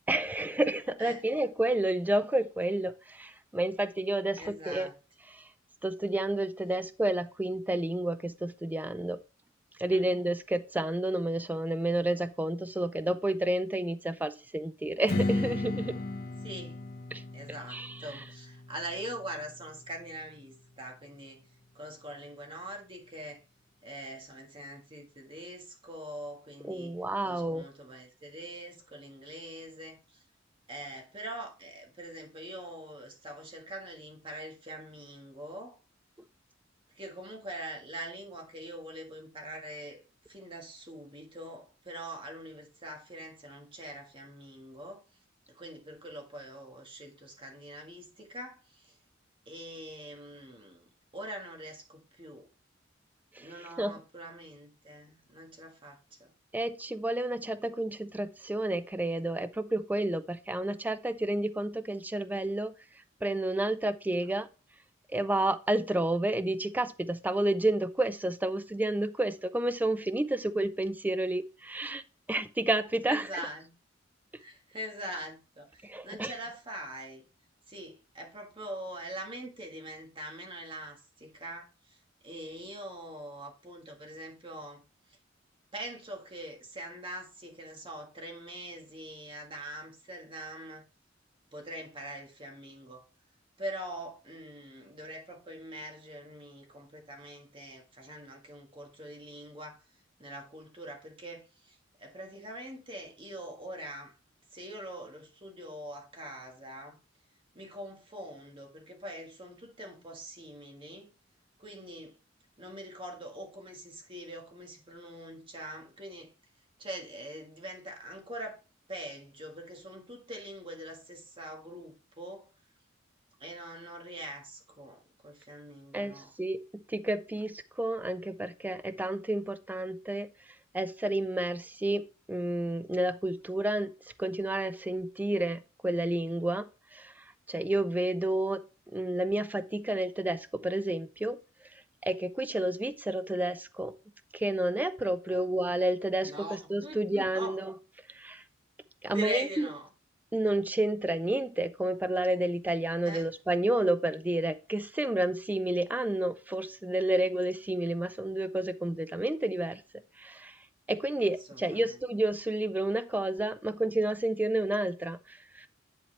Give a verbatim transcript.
Alla fine è quello, il gioco è quello. Ma infatti io adesso che Esatto. sto studiando il tedesco è la quinta lingua che sto studiando. Ridendo e scherzando, non me ne sono nemmeno resa conto, solo che dopo i trenta inizia a farsi sentire. Sì, esatto. Allora, io guarda, sono scandinavista, quindi conosco le lingue nordiche, eh, sono insegnante di tedesco, quindi conosco Wow! molto bene il tedesco, l'inglese, eh, però eh, per esempio io stavo cercando di imparare il fiammingo, che comunque era la lingua che io volevo imparare fin da subito, però all'Università a Firenze non c'era fiammingo, e quindi per quello poi ho scelto scandinavistica e mm, ora non riesco più, non ho più la mente, non ce la faccio. E ci vuole una certa concentrazione, credo, è proprio quello, perché a una certa ti rendi conto che il cervello prende un'altra piega e va altrove e dici, caspita, stavo leggendo questo, stavo studiando questo, come sono finita su quel pensiero lì? Ti capita? Esatto. Esatto, non ce la fai. Sì, è proprio, eh, la mente diventa meno elastica e io appunto, per esempio, penso che se andassi, che ne so, tre mesi ad Amsterdam potrei imparare il fiammingo, però mm, dovrei proprio immergermi completamente facendo anche un corso di lingua nella cultura, perché eh, praticamente io ora, se io lo, lo studio a casa, mi confondo perché poi sono tutte un po' simili, quindi non mi ricordo o come si scrive o come si pronuncia, quindi cioè, eh, diventa ancora peggio perché sono tutte lingue dello stesso gruppo e non, non riesco col fiammingo, Eh no. sì, ti capisco anche perché è tanto importante essere immersi, mh, nella cultura, s- continuare a sentire quella lingua. Cioè, io vedo, mh, la mia fatica nel tedesco, per esempio, è che qui c'è lo svizzero tedesco, che non è proprio uguale al tedesco che No, sto no, studiando. A direi di momenti no. non c'entra niente, è come parlare dell'italiano e Eh, dello spagnolo, per dire, che sembrano simili, hanno forse delle regole simili, ma sono due cose completamente diverse. E quindi, cioè, io assolutamente. studio sul libro una cosa, ma continuo a sentirne un'altra.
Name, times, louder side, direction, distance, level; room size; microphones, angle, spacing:
voice 1, 0.1-4.9 5.3-5.4 5.8-9.2 9.8-16.0 17.1-17.2 17.7-18.2 26.6-27.6 53.4-53.5 53.8-54.0 56.5-62.7 63.2-64.5 65.1-72.0 72.3-73.3 75.8-76.3 125.9-130.3 130.7-132.0 132.3-133.9 134.2-136.6 136.9-137.1 137.5-138.6 138.9-141.4 142.0-143.9 144.3-147.7 148.1-148.4 149.0-149.7 150.3-159.8 160.2-160.6 160.9-165.7, right 1 dB, 10° right, 0.3 m, -30 dB
voice 2, 4.3-4.9 9.9-10.0 16.4-16.7 17.3-21.4 21.7-23.4 23.8-27.0 27.2-30.2 30.7-35.8 36.9-40.0 40.3-45.0 45.5-49.0 49.4-50.9 51.1-52.5 53.4-56.3 64.1-64.3 73.1-73.7 74.4-77.2 77.7-82.0 82.2-84.8 85.7-90.8 91.5-93.0 93.6-99.8 100.2-104.2 104.5-107.0 107.5-111.1 111.6-112.2 112.6-116.3 116.8-118.6 118.9-122.5 123.4-126.3 145.3-145.4 146.3-147.6 149.1-149.9 153.0-153.2 161.5-162.0, right 1 dB, 25° right, 1.7 m, -43 dB
Strum, 15.1-20.3, left 2 dB, 50° left, 1.0 m, -36 dB
10.0 x 4.3 x 3.3 m
head